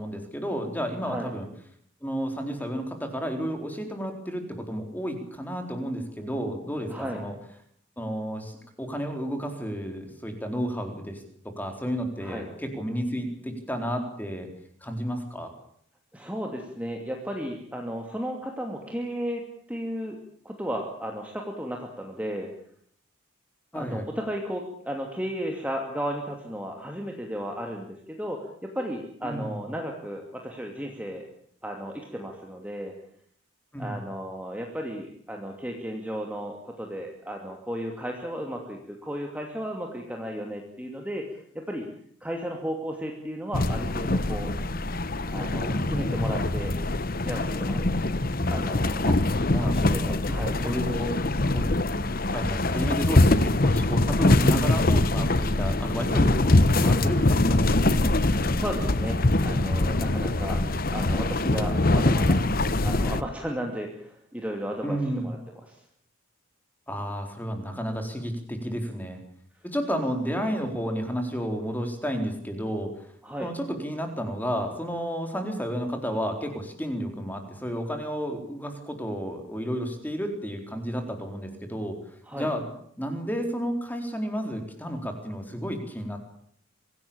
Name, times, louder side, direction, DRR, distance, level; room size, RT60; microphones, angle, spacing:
voice 1, 0.0-1.5 2.0-7.3 8.0-14.5 14.8-15.5 23.7-24.1 29.2-29.6 33.7-34.0 49.5-50.2 50.5-51.1 51.5-51.7 52.3-56.5 56.8-58.0 64.8-65.3 66.9-69.2 69.6-73.1 73.4-82.0 82.4-82.7 83.0-86.3, equal, 10° left, 5 dB, 4.1 m, -32 dB
voice 2, 6.9-7.2 12.2-12.5 16.1-19.4 19.7-20.2 20.4-22.5 23.7-31.3 31.6-32.9 33.8-41.9 42.2-44.5 45.3-46.8 47.2-48.2 48.5-49.0 49.6-50.7 58.5-65.8 73.2-73.5 82.3-82.5, equal, 5° right, 1 dB, 2.6 m, -34 dB
sound 1, 43.5-63.2, left 2 dB, 45° left, 1.1 m, -23 dB
25.0 x 17.0 x 8.8 m, 0.65 s
head